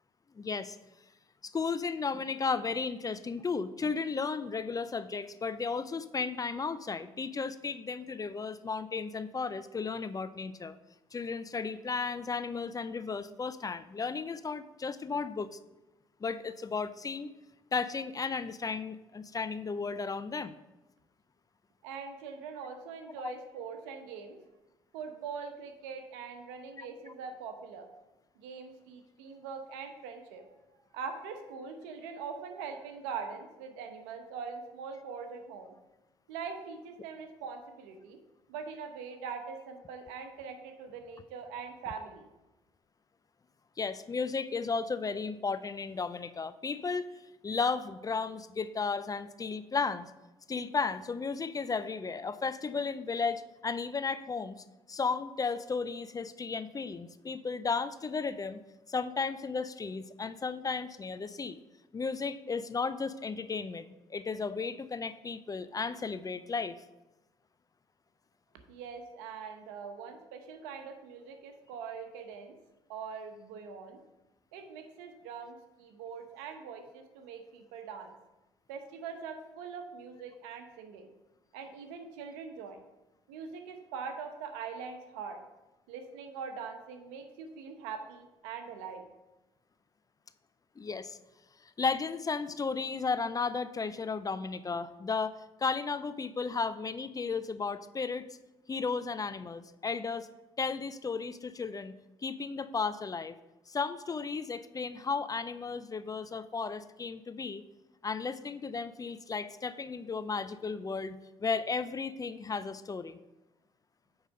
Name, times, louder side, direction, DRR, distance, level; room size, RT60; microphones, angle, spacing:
voice 1, 0.4-0.8 1.4-10.8 11.1-15.6 16.2-17.3 17.7-20.5 23.2-23.3 26.8-26.9 43.8-50.1 50.5-58.6 58.9-61.6 61.9-66.8 90.8-91.2 91.6-98.3 98.7-100.3 100.6-103.4 103.7-107.6 108.0-113.2, left 4 dB, 30° left, 13 dB, 0.5 m, -34 dB
voice 2, 21.8-24.4 24.9-27.9 28.4-30.5 30.9-35.7 36.3-38.2 38.5-42.3 68.7-72.6 72.9-74.0 74.5-78.1 78.7-81.1 81.5-82.8 83.3-85.4 85.9-89.0, right 6 dB, 85° right, 6 dB, 0.9 m, -42 dB
9.1 x 4.0 x 5.1 m, 1.0 s
hypercardioid pair, 55°, 13 cm